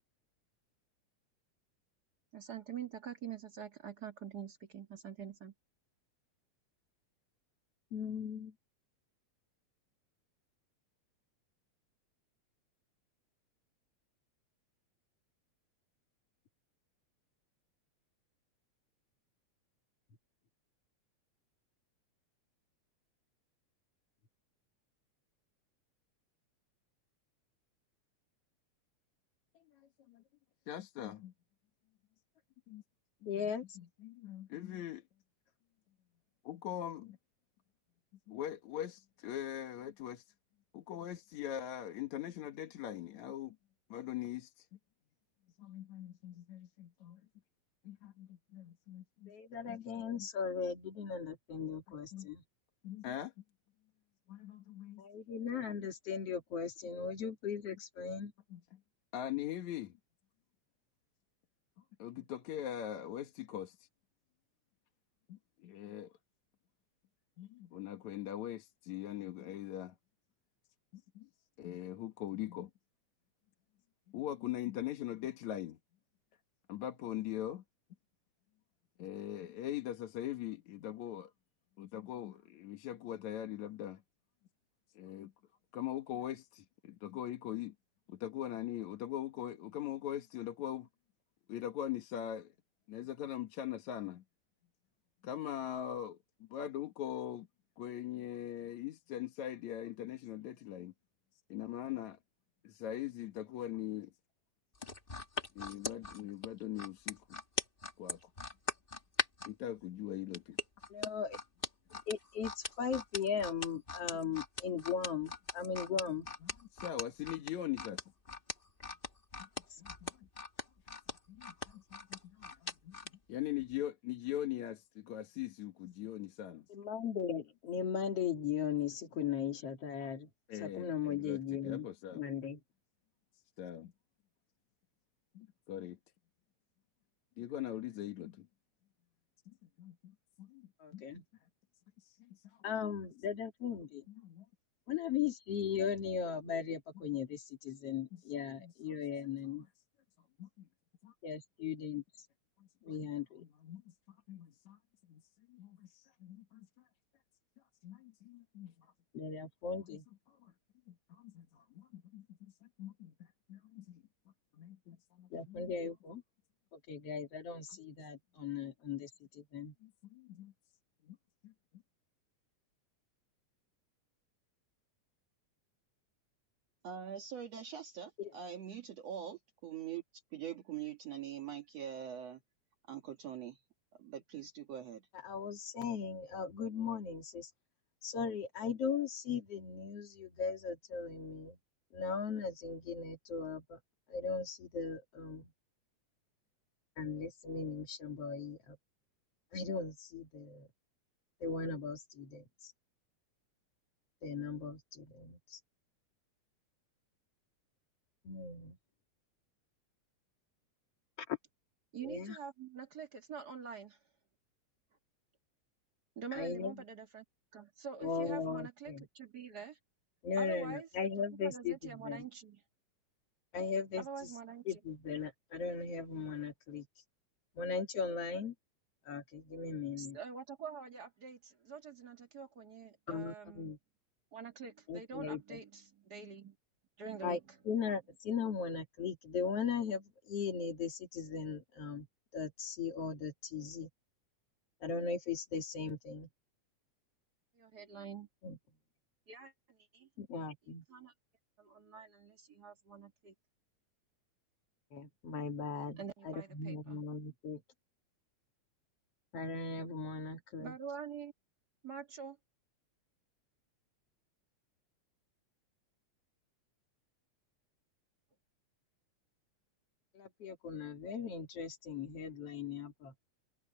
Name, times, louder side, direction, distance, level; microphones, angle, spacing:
voice 1, 2.3-5.5 211.9-214.0 216.2-217.2 217.5-219.8 220.4-220.9 221.2-222.6 224.0-224.8 230.0-233.7 234.3-236.6 237.0-237.6 247.6-248.3 249.3-250.1 250.9-251.1 251.6-253.3 256.0-257.0 260.6-261.3 261.8-262.4, right 7 dB, 35° right, 2.3 m, -46 dB
voice 2, 7.9-8.5 33.3-33.6 49.3-52.4 55.0-58.3 110.9-111.4 112.1-116.3 126.7-130.3 130.6-131.9 132.1-132.6 140.8-141.2 142.6-144.1 144.9-149.6 151.2-152.0 152.8-153.4 159.1-160.0 165.3-166.2 166.7-169.7 178.2-178.3 185.2-187.5 188.0-191.6 191.9-193.8 194.1-195.5 197.0-198.8 199.5-200.7 201.4-202.7 204.2-205.6 208.2-208.8 211.3-211.4 212.0-212.4 216.3-216.8 218.0-219.0 220.2-222.2 223.5-224.0 224.7-226.9 227.6-228.5 229.1-230.2 233.1-233.8 234.9-235.6 237.2-237.4 237.7-242.1 242.3-243.9 244.8-246.3 248.4-248.6 250.2-250.8 254.9-257.6 259.3-260.7 270.1-273.1, left 6 dB, 55° left, 3.1 m, -38 dB
voice 3, 29.6-30.2 30.7-31.3 32.7-32.8 33.2-35.0 36.4-37.2 38.3-40.2 40.7-43.6 43.9-44.7 45.6-47.2 47.8-49.3 49.7-50.3 50.6-50.7 52.1-52.3 52.8-53.3 54.3-55.0 58.5-58.8 59.1-59.9 62.0-63.9 65.3-66.1 67.4-70.0 70.9-71.3 71.6-72.7 74.1-75.8 76.7-77.6 79.0-81.3 81.8-84.0 84.9-85.3 85.7-87.7 88.1-90.9 91.5-92.5 92.9-94.2 95.2-97.5 97.8-100.9 101.5-102.2 102.6-104.1 105.6-107.4 108.0-108.3 109.4-110.6 111.9-112.0 116.4-118.0 119.4-119.5 119.8-120.3 121.3-123.0 123.3-126.7 130.5-132.2 133.6-133.9 135.3-136.0 137.4-138.5 139.5-141.2 142.0-142.6 144.1-144.5 148.1-148.2 148.6-149.0 150.4-150.7 151.0-151.1 152.9-153.0 153.4-154.8 155.1-155.2 155.5-156.7 157.8-158.9 160.4-160.5 160.9-162.5 162.8-164.0 164.6-165.7 167.7-167.8 169.8-170.5 171.0-171.2 171.4-171.5, left 12 dB, 70° left, 2.7 m, -42 dB
sound 1, 104.8-109.5 110.3-123.1 123.6-123.7, left 3 dB, 20° left, 1.6 m, -40 dB
voice 4, 176.8-180.0 180.3-182.4 182.9-183.6 184.0-185.1, right 9 dB, 60° right, 2.6 m, -43 dB
omnidirectional pair, 3.5 m